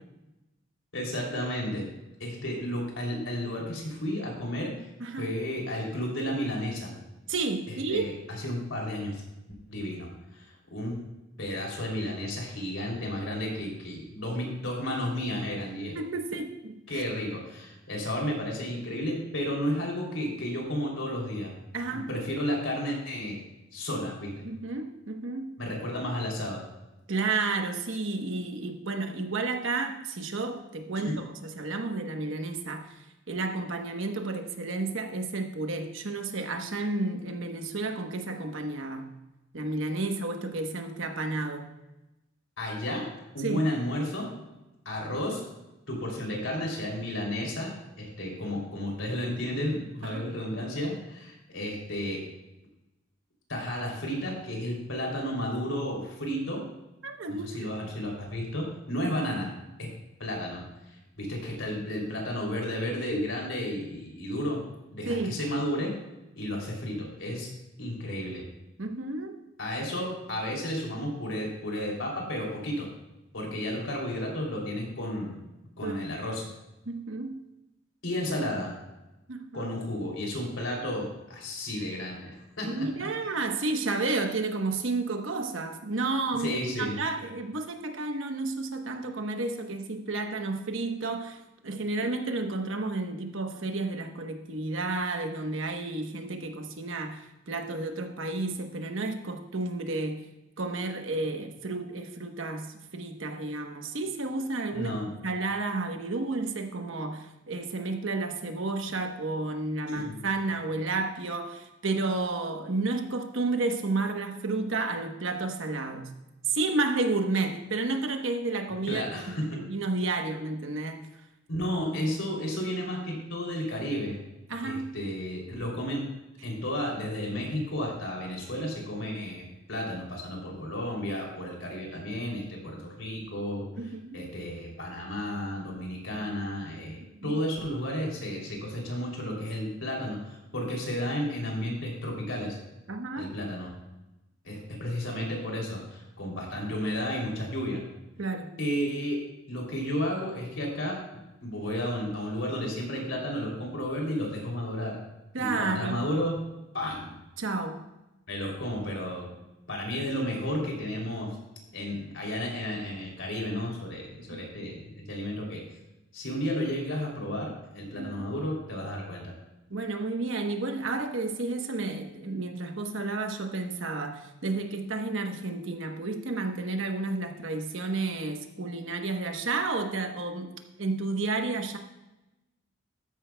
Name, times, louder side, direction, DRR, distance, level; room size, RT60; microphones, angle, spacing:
voice 1, 0.9-1.9 2.2-4.7 5.2-6.9 7.9-9.2 9.7-10.1 10.7-11.0 11.4-16.0 16.9-21.5 21.9-23.4 23.7-24.3 25.6-26.6 31.0-31.1 42.6-43.1 43.3-44.3 44.8-45.4 45.9-52.2 53.5-56.6 57.3-59.5 59.8-59.9 60.2-60.6 61.2-64.6 64.9-65.9 66.4-67.5 67.8-68.4 69.6-72.9 73.3-75.4 75.8-76.5 78.0-78.7 79.5-82.9 86.4-87.0 104.7-105.1 109.9-110.2 118.9-119.6 121.5-124.2 124.6-126.1 126.4-133.7 134.1-142.6 143.2-143.7 144.4-147.8 148.6-149.2 149.5-151.0 151.4-155.0 155.4-156.4 156.7-157.2 158.3-159.3 159.7-161.3 161.7-165.6 166.1-169.3, left 1 dB, 85° left, -1 dB, 3.0 m, -32 dB
voice 2, 5.0-5.3 7.3-8.1 15.9-17.0 21.7-22.1 24.4-25.6 27.1-39.2 39.5-41.7 43.4-43.7 50.0-50.3 57.0-57.7 65.0-65.4 68.8-69.4 75.8-76.0 76.8-77.4 79.3-79.7 82.6-100.2 100.6-104.9 105.2-116.1 116.5-119.0 119.5-121.1 124.5-125.0 133.8-134.3 137.2-137.4 142.9-143.3 148.2-148.5 155.3-156.0 157.4-157.8 164.3-164.7 167.9-168.1 169.7-181.8, right 3 dB, 85° right, 5 dB, 1.0 m, -31 dB
13.0 x 10.0 x 2.3 m, 0.97 s
head